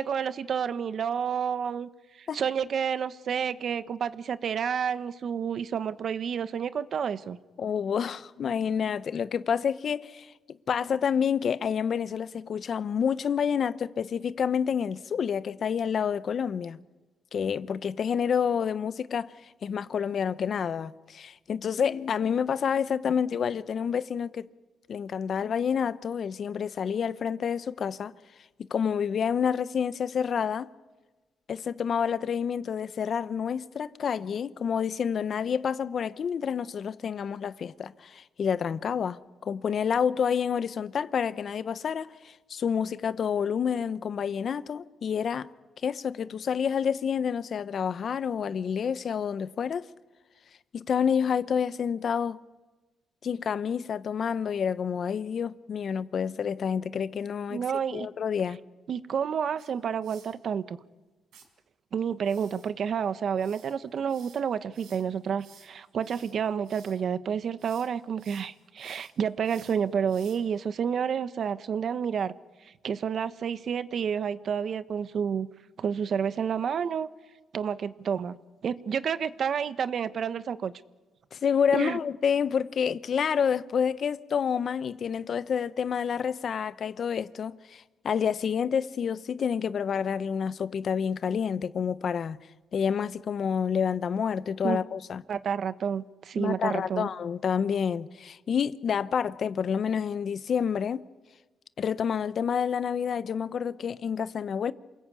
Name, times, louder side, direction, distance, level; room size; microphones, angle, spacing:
voice 1, 0.0-1.9 2.1-7.4 57.5-58.1 58.9-60.8 61.9-72.3 72.8-75.5 75.8-77.1 77.5-78.4 78.6-80.7 81.7-82.0 94.6-94.8 95.3-97.1, right 7 dB, 55° right, 1.2 m, -30 dB
voice 2, 7.6-16.8 17.3-19.3 19.6-24.5 24.9-28.1 28.7-30.7 31.5-45.5 45.8-49.8 50.7-52.4 53.2-57.6 57.9-58.6 81.3-92.4 92.7-95.2 96.4-101.0 101.8-104.7, left 7 dB, 55° left, 0.9 m, -28 dB
sound 1, 59.6-60.3 61.3-61.5 62.2-67.0 67.4-67.9 68.2-70.6, right 7 dB, 85° right, 5.2 m, -55 dB
28.0 x 20.0 x 8.5 m
cardioid pair, 90°, 0 cm